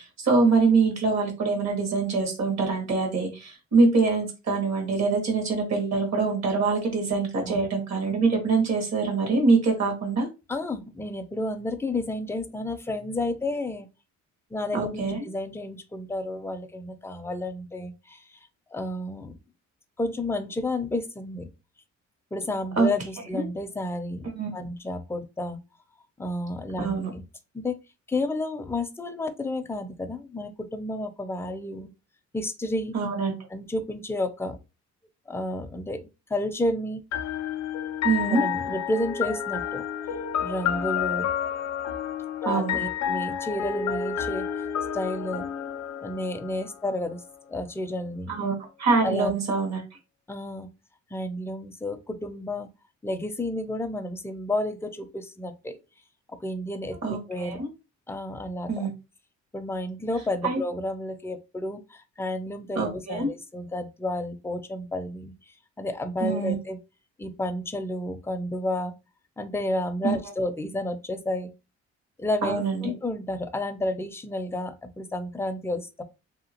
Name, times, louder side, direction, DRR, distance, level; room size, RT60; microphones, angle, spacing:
voice 1, 0.0-10.3 14.7-15.3 22.8-22.9 23.3-23.4 24.3-24.5 26.8-27.1 32.9-33.3 38.0-38.4 42.4-42.8 48.3-49.8 57.0-57.7 58.7-58.9 60.4-60.6 62.7-63.3 66.2-66.6 70.0-70.2 72.4-72.9, right 4 dB, 60° right, 2 dB, 1.4 m, -24 dB
voice 2, 10.5-13.9 14.5-18.4 18.7-19.4 20.0-21.5 22.3-25.6 26.2-27.2 27.5-27.8 28.1-31.9 32.3-32.9 33.5-34.6 35.3-37.0 38.3-39.8 40.4-41.3 42.4-44.5 44.9-45.5 46.0-47.2 47.5-48.4 49.0-49.4 50.3-50.7 51.1-52.7 53.0-55.8 56.3-57.6 58.1-58.9 59.5-65.3 65.8-66.8 67.2-68.9 69.4-71.5 72.2-76.0, left 1 dB, 10° left, 7 dB, 0.4 m, -31 dB
sound 1, 37.1-46.9, left 8 dB, 60° left, 0.5 m, -30 dB
2.9 x 2.4 x 2.8 m, 0.28 s
cardioid pair, 90°, 30 cm